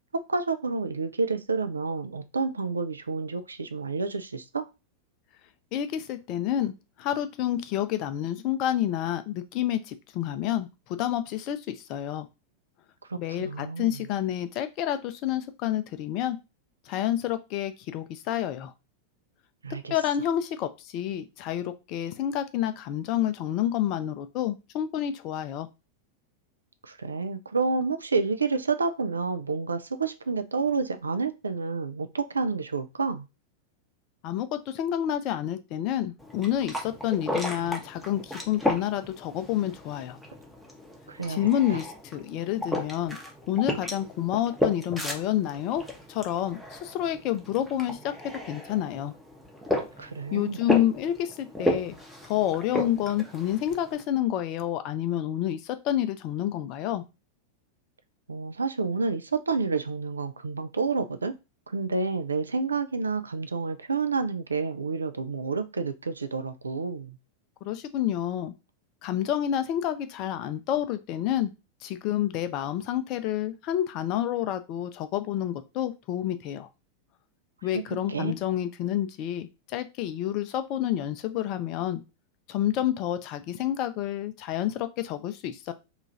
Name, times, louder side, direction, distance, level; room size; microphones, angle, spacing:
voice 1, 0.1-4.7 13.1-14.0 19.6-20.0 26.8-33.3 41.1-41.4 41.7-41.8 50.0-50.6 58.3-61.3 61.7-67.2 77.7-77.8 78.1-78.4, right 4 dB, 75° right, 0.3 m, -29 dB
voice 2, 5.7-6.7 7.0-12.3 13.2-16.4 16.9-18.7 19.9-25.7 34.2-40.2 41.3-43.2 43.5-45.8 46.1-48.1 48.4-49.1 50.3-51.9 52.2-57.0 67.6-68.5 69.0-71.5 71.8-76.7 77.6-82.0 82.5-85.7, left 11 dB, 40° left, 0.4 m, -29 dB
sound 1, 36.2-54.0, left 1 dB, 5° left, 0.8 m, -34 dB
3.0 x 2.4 x 4.0 m
figure-of-eight pair, 90°, 0 cm